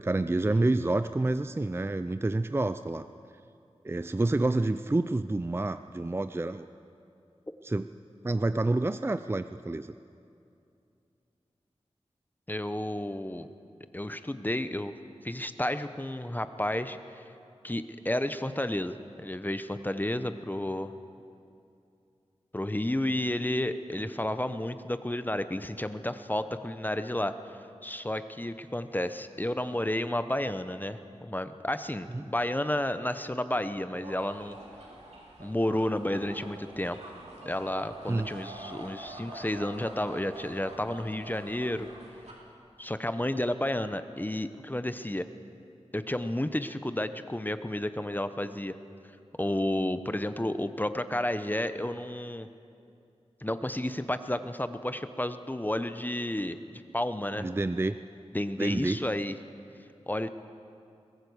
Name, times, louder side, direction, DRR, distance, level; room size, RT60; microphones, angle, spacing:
voice 1, 0.0-3.1 3.8-6.7 7.6-7.9 8.2-9.9 32.1-32.3 38.1-38.3 57.4-58.0 58.6-59.0, right 2 dB, 20° right, 11 dB, 0.5 m, -28 dB
voice 2, 12.5-13.5 13.9-14.9 15.2-17.2 17.6-20.9 22.5-27.3 27.8-34.6 35.4-37.0 37.4-41.9 42.8-45.3 45.9-48.7 49.4-52.5 53.4-56.6 56.9-57.5 58.3-59.4 60.1-60.3, left 1 dB, 15° left, 11 dB, 0.9 m, -31 dB
sound 1, 34.0-42.3, right 2 dB, 80° right, 4.2 m, -46 dB
22.5 x 15.0 x 8.1 m, 2.6 s
wide cardioid pair, 55°, 11 cm